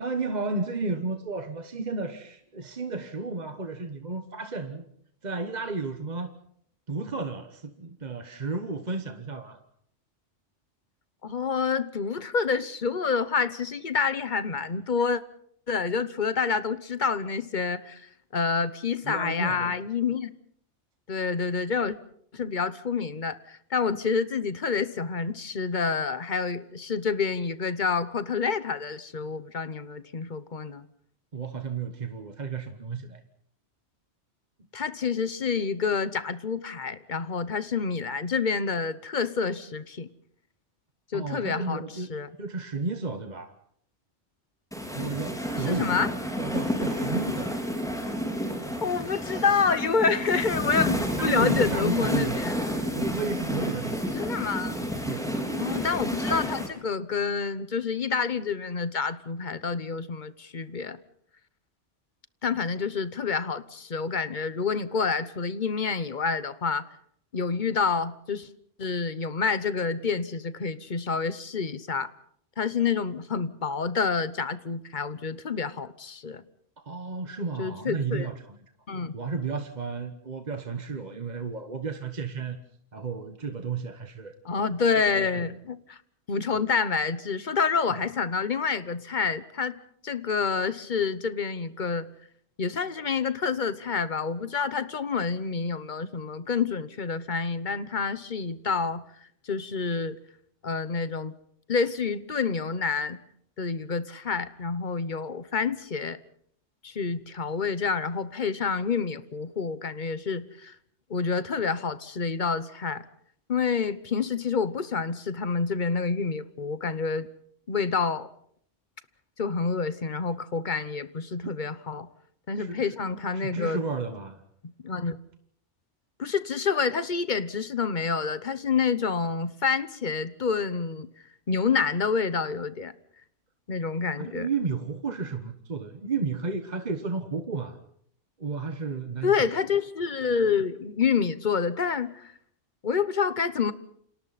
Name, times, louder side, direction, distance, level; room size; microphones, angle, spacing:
voice 1, 0.0-4.8 5.2-6.3 6.9-9.6 19.0-19.8 31.3-33.2 41.1-43.5 44.9-47.6 51.0-52.4 52.9-54.1 55.1-55.5 76.8-78.6 79.1-82.6 82.9-84.3 85.4-85.6 122.6-122.9 123.3-124.4 134.2-137.8 138.4-139.3, right 4 dB, 40° right, 1.3 m, -32 dB
voice 2, 11.2-15.2 15.7-20.3 21.1-22.0 22.3-30.9 34.7-40.1 41.1-41.8 42.1-42.3 45.6-46.1 48.8-52.6 54.1-54.9 55.5-61.0 62.4-66.9 67.3-68.5 68.8-72.1 72.6-76.4 77.6-78.3 78.9-79.1 84.4-86.0 86.3-89.8 90.0-92.1 92.6-99.0 99.4-100.2 100.6-101.3 101.7-103.2 103.6-106.2 106.8-110.7 111.1-113.0 113.5-117.3 117.7-118.3 119.4-122.1 122.5-123.8 124.6-125.2 126.2-131.1 131.5-132.9 133.7-134.5 139.2-142.3 142.8-143.7, left 5 dB, 45° left, 1.1 m, -28 dB
sound 1, 44.7-56.7, equal, 5° left, 4.6 m, -30 dB
29.5 x 27.0 x 4.2 m
omnidirectional pair, 1.2 m